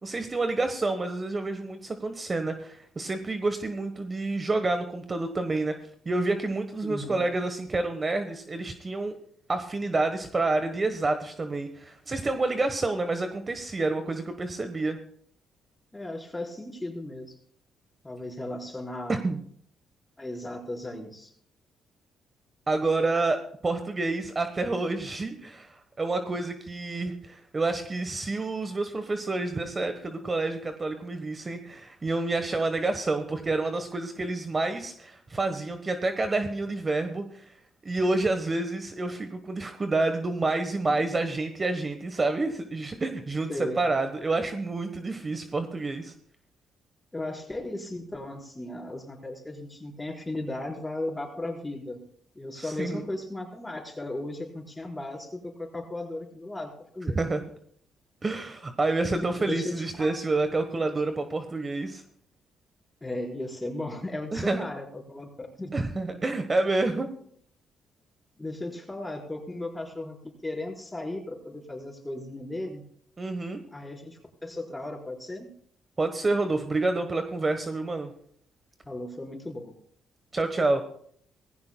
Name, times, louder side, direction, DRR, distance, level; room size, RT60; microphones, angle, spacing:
voice 1, 0.0-5.8 6.0-9.1 9.5-15.0 19.1-19.4 22.7-37.4 37.8-43.5 43.8-46.1 52.6-53.0 57.1-57.4 58.2-62.0 64.3-64.7 65.7-67.1 73.2-73.6 76.0-78.1 80.3-80.8, right 2 dB, 30° right, 8 dB, 1.1 m, -28 dB
voice 2, 6.8-7.2 15.9-17.4 18.0-19.2 20.2-21.3 43.5-43.9 47.1-52.0 52.3-57.2 59.1-59.8 63.0-65.8 68.4-72.8 73.7-75.5 78.8-79.7, left 1 dB, 15° left, 0 dB, 4.4 m, -36 dB
19.0 x 16.0 x 2.2 m, 0.63 s
cardioid pair, 90°, 0 cm